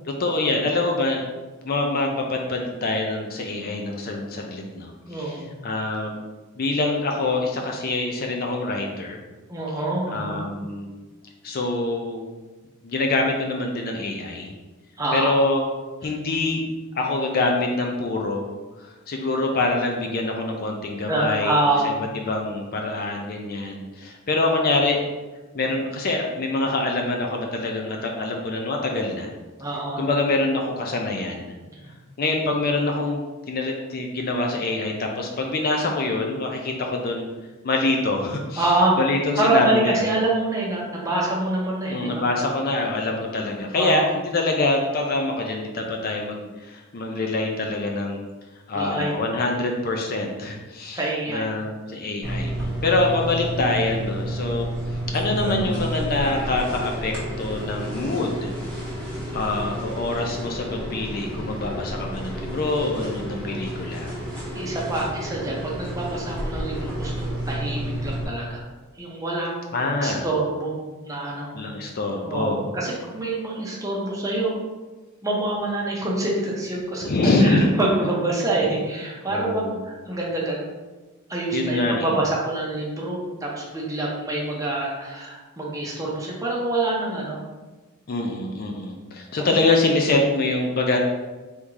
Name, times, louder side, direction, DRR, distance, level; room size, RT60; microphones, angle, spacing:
voice 1, 0.1-1.2 1.6-6.2 6.6-9.2 10.1-10.9 11.4-12.3 12.8-14.5 15.1-15.7 16.0-16.6 17.0-18.5 18.8-21.9 22.3-25.0 25.5-29.3 30.0-31.5 32.2-33.2 33.5-37.3 37.6-39.9 41.9-48.2 48.7-54.7 55.1-58.5 59.3-64.1 69.7-70.3 71.5-72.7 77.0-77.7 79.3-79.8 81.5-82.1 88.1-91.0, left 2 dB, 45° left, 1 dB, 0.5 m, -25 dB
voice 2, 5.1-5.5 9.5-10.4 15.0-15.3 21.1-21.9 29.6-30.0 31.8-31.9 38.6-38.9 39.4-42.4 43.8-44.0 48.7-49.1 50.9-51.5 64.5-68.6 69.0-70.7 71.0-71.5 72.2-74.5 75.2-77.1 77.4-80.6 81.3-87.4 89.4-89.5, right 2 dB, 15° right, -4 dB, 0.8 m, -26 dB
sound 1, 52.2-68.2, right 1 dB, 5° left, 1.4 m, -30 dB
3.6 x 2.7 x 4.6 m, 1.2 s
head